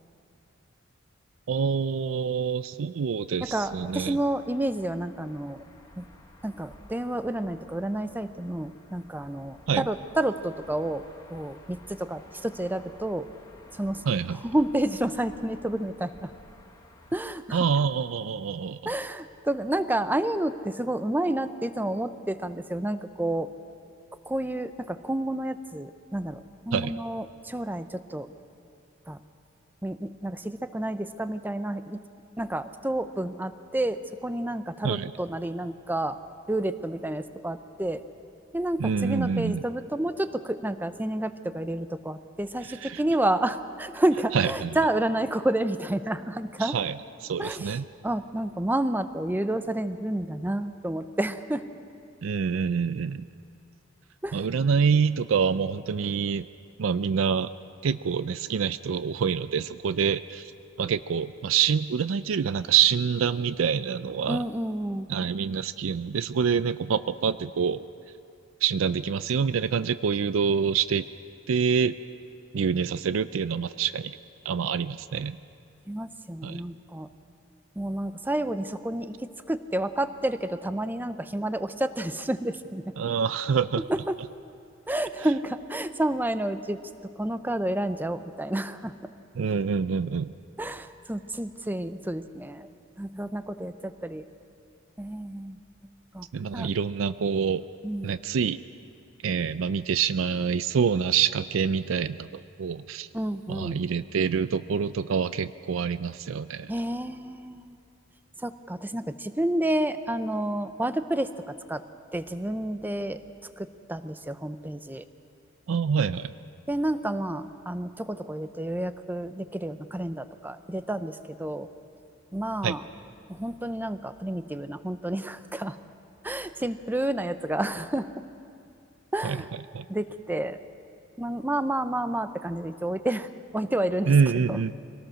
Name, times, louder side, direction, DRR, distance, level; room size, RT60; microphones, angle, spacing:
voice 1, 1.5-4.2 9.7-9.9 14.1-14.4 17.5-18.9 26.7-26.9 34.8-35.1 38.8-39.6 42.8-43.0 44.3-44.8 46.6-47.0 47.2-47.8 52.2-53.3 54.3-56.5 56.8-57.5 57.8-60.5 60.8-64.4 65.1-67.8 68.6-71.0 71.5-71.9 72.5-74.2 74.4-75.4 76.4-76.6 83.0-83.8 89.4-90.3 96.3-97.6 98.0-98.6 99.2-103.1 103.5-106.7 115.7-116.3 122.6-122.7 129.2-129.4 129.7-129.9 134.1-134.7, right 6 dB, 75° right, 14 dB, 0.4 m, -26 dB
voice 2, 3.4-5.6 6.0-6.1 6.4-13.3 13.7-14.0 14.4-16.3 17.1-17.6 18.8-23.5 24.3-28.3 29.1-29.2 29.8-32.0 32.4-36.2 36.5-38.0 38.5-46.8 47.4-47.8 48.0-51.7 54.2-54.4 64.3-65.1 75.9-77.1 77.8-82.9 83.9-84.2 84.9-88.9 90.6-92.7 93.0-94.3 95.0-95.6 96.1-96.3 96.5-96.7 97.8-98.1 103.1-103.8 106.7-107.8 108.4-111.8 112.1-113.2 113.6-115.0 116.7-121.7 122.3-122.8 123.3-125.8 126.2-128.1 129.1-129.5 129.9-130.6 131.2-134.6, right 1 dB, 10° right, 11 dB, 0.6 m, -30 dB
sound 1, 3.5-17.2, left 1 dB, 20° left, 1.5 m, -53 dB
24.0 x 18.0 x 6.4 m, 2.5 s
head